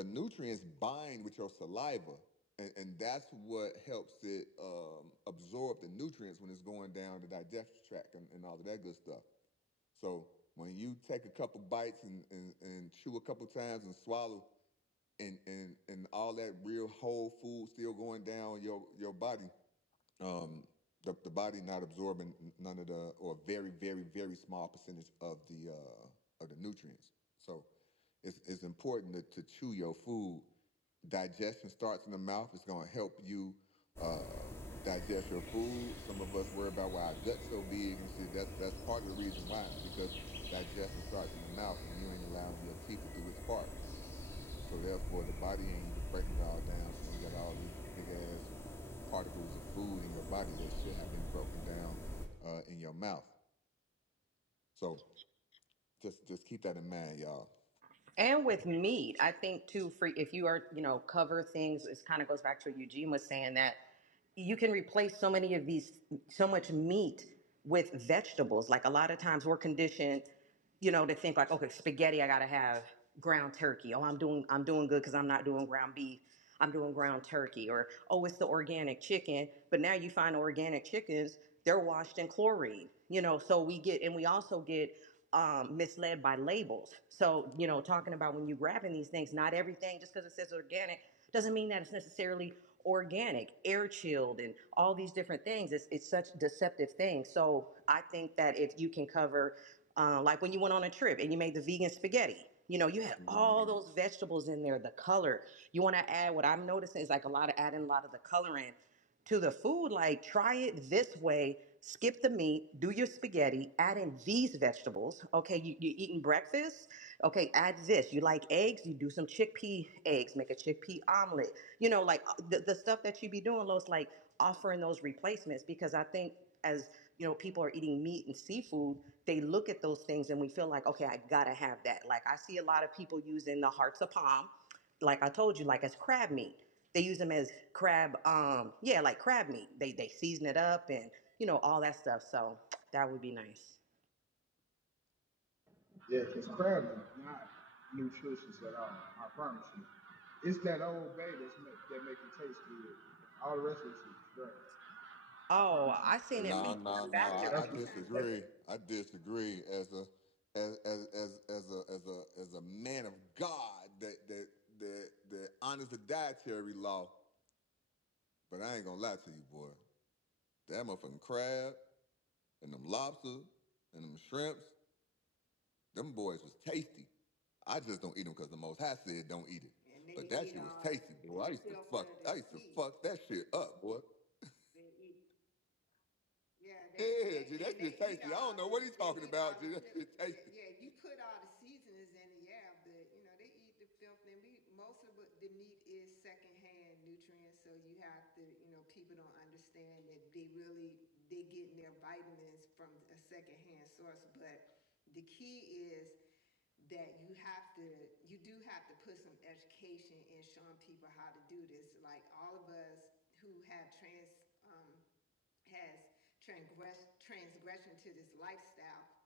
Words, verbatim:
The nutrients bind with your saliva, and, and that's what helps it um, absorb the nutrients when it's going down the digestive tract and, and all of that good stuff. So when you take a couple bites and, and, and chew a couple times and swallow, and, and, and all that real whole food still going down your, your body, um, the, the body not absorbing none of the, or a very, very, very small percentage of the uh, of the nutrients. So it's, it's important to, to chew your food. Digestion starts in the mouth. It's going to help you uh, digest your food. Some of us worry about why our gut's so big and shit. That's, that's part of the reason why, because digestion starts in the mouth and you ain't allowing your teeth to do its part. So therefore, the body ain't even breaking it all down. So you got all these big ass particles of food in your body that should have been broken down uh, in your mouth. So just just keep that in mind, y'all. And with meat, I think too, for if you are, you know, cover things, it kind of goes back to what Eugene was saying, that you can replace so many of these, so much meat with vegetables. Like a lot of times we're conditioned, you know, to think like, okay, spaghetti, I got to have ground turkey. Oh, I'm doing, I'm doing good because I'm not doing ground beef. I'm doing ground turkey. Or, oh, it's the organic chicken. But now you find organic chickens, they're washed in chlorine, you know, so we get, and we also get um, misled by labels. So, you know, talking about when you're grabbing these things, not everything, just because it says organic, doesn't mean that it's necessarily organic, air chilled, and all these different things. It's, it's such deceptive things. So I think that if you can cover, uh, like when you went on a trip and you made the vegan spaghetti, you know, you had all those vegetables in there, the color. You want to add, what I'm noticing is like a lot of adding a lot of the coloring to the food. Like try it this way, skip the meat, do your spaghetti, add in these vegetables. Okay, you, you're eating breakfast. Okay, add this. You like eggs, you do some chickpea eggs, make a chickpea omelet. You know, like the, the stuff that you be doing, Los, like offering those replacements, because I think as, you know, people are eating meat and seafood, they look at those things and we feel like, okay, I gotta have that. Like I see a lot of people using the hearts of palm, like I told you, like as crab meat. They use them as crab, um, yeah, like crab meat. They they season it up and, you know, all that stuff. So that would be nice. Yeah, because crab is not nutritious at all, I promise you. It's that Old Bay that's make, that make it taste good. All the rest of it is great. Oh, I seen it. No, no, no. I, I disagree. I disagree. As a as as as as a as a as a man of God that that that that honors the dietary law. But I ain't gonna lie to you, boy. That motherfucking crab and them lobster and them shrimps, them boys was tasty. I just don't eat them because the Most High said don't eat it. But that shit was tasty, boy. I used to fuck. I used to fuck that shit up, boy. Yeah, they, yeah, G, that shit tasty. I don't know what he's talking about, G. That shit tasty. Yeah, you put all the seasonings in it, yeah, but, you know, they eat the filth. And we, most of the meat is secondhand nutrients, so you have to, you know, people don't understand that they really, they getting their vitamins from a secondhand source. But the key is that you have to, you do have to put some education in showing people how to do this. Like all of us who have trans, um, has transgress, transgression to this lifestyle,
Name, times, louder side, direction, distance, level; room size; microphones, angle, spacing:
voice 1, 0.0-2.2 2.6-9.2 10.0-10.3 10.6-14.4 15.2-19.5 20.2-20.6 21.0-26.1 26.4-27.0 27.5-27.6 28.2-30.4 31.0-33.5 34.0-40.1 40.5-43.7 44.7-48.5 49.1-52.0 52.4-53.2 54.8-55.0 56.0-57.5 103.2-103.5 156.4-158.4 158.7-160.1 160.5-167.1 168.5-169.8 170.7-171.8 172.6-173.5 173.9-174.6 175.9-177.1 177.7-179.7 180.3-181.0 181.2-181.6 181.9-182.4 182.8-184.0 184.4-184.5 187.0-190.3, left 2 dB, 30° left, 1.2 m, -43 dB
sound 1, 34.0-52.3, equal, 15° left, 5.6 m, -45 dB
voice 2, 58.2-63.7 64.4-67.3 67.6-70.2 70.8-72.9 73.2-76.2 76.6-81.4 81.7-84.9 85.3-91.0 91.3-92.6 92.8-102.4 102.7-108.7 109.3-111.5 111.8-124.1 124.4-126.3 126.6-126.9 127.2-129.0 129.3-134.5 135.0-136.5 136.9-141.1 141.4-142.6 142.9-143.5 155.5-156.7 157.1-157.5, right 4 dB, 40° right, 1.0 m, -34 dB
sound 2, 146.0-156.8, right 4 dB, 90° right, 4.3 m, -57 dB
voice 3, 146.1-147.5 147.9-149.9 150.4-153.0 153.4-154.6 155.7-155.9 156.3-157.6 158.1-158.2, right 1 dB, 15° right, 2.1 m, -42 dB
voice 4, 157.2-158.3 179.8-182.8 184.7-185.1 186.6-215.0 215.6-219.1, left 2 dB, 55° left, 5.3 m, -55 dB
27.0 x 26.5 x 6.1 m
head